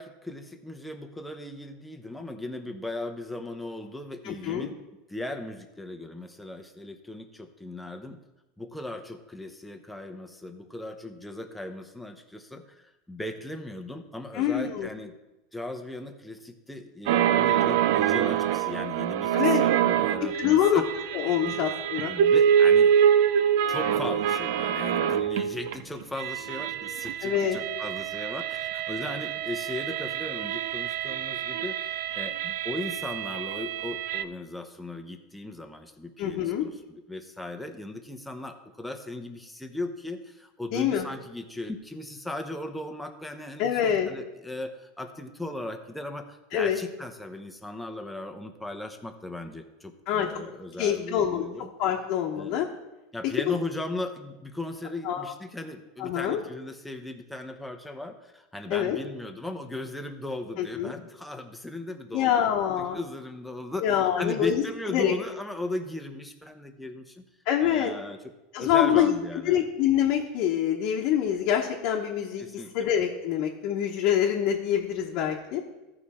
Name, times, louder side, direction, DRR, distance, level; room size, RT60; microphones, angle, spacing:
voice 1, 0.0-4.8 5.1-8.2 8.6-15.1 15.5-20.8 21.4-21.6 22.0-22.9 23.7-51.7 52.4-52.5 53.1-67.2 67.6-68.3 68.6-69.7 72.4-72.9, left 2 dB, 5° left, 4 dB, 0.8 m, -37 dB
voice 2, 4.2-4.7 14.3-14.9 19.3-19.6 20.4-20.8 21.1-22.1 27.2-27.6 36.2-36.6 40.7-41.0 43.6-44.1 46.5-46.8 50.1-50.4 50.8-51.5 51.8-52.7 53.5-53.6 55.0-55.3 56.0-56.4 58.7-59.0 60.6-60.9 62.1-63.0 63.8-64.6 64.9-65.1 67.5-67.9 68.5-69.1 69.4-72.4 72.7-75.6, left 9 dB, 55° left, -2 dB, 1.1 m, -25 dB
sound 1, 17.1-25.7 26.0-34.2, right 9 dB, 65° right, 0.5 m, -25 dB
14.5 x 4.9 x 4.3 m, 1.0 s
supercardioid pair, 135°, 0 cm